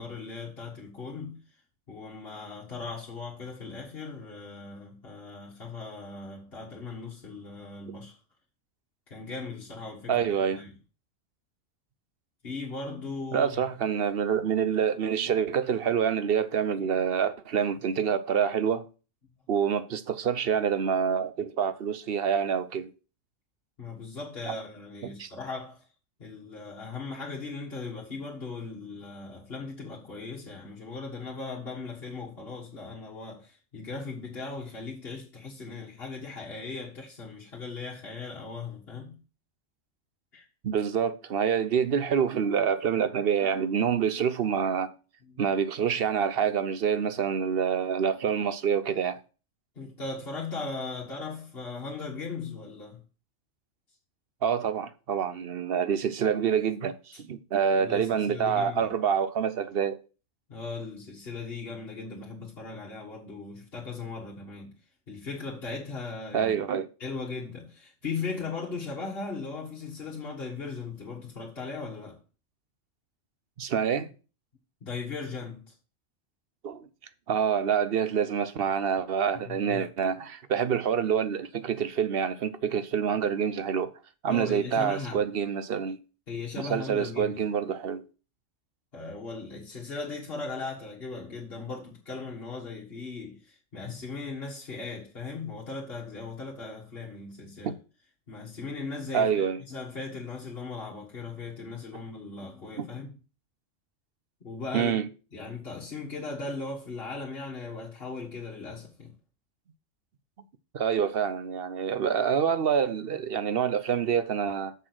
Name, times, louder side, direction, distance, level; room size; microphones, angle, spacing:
voice 1, 0.0-1.6 1.9-8.2 9.1-10.7 12.4-13.6 23.8-25.9 26.2-39.2 40.3-40.5 45.2-45.4 49.8-53.0 57.1-57.2 57.8-58.9 60.5-64.8 65.1-66.6 67.0-72.2 74.8-75.7 79.5-79.9 84.3-85.2 86.3-87.4 88.9-97.8 98.3-103.1 104.4-104.9 105.3-109.2, left 4 dB, 50° left, 1.8 m, -38 dB
voice 2, 10.1-10.6 13.3-18.8 19.5-22.9 24.5-24.6 25.2-25.3 40.6-44.9 45.4-49.2 54.4-60.0 66.3-66.9 73.6-74.1 76.6-76.9 77.3-83.9 84.2-86.0 86.7-88.0 97.6-97.8 99.1-99.6 102.8-102.9 104.7-105.1 110.7-114.7, right 7 dB, 55° right, 0.8 m, -27 dB
6.8 x 6.2 x 6.1 m
omnidirectional pair, 1.3 m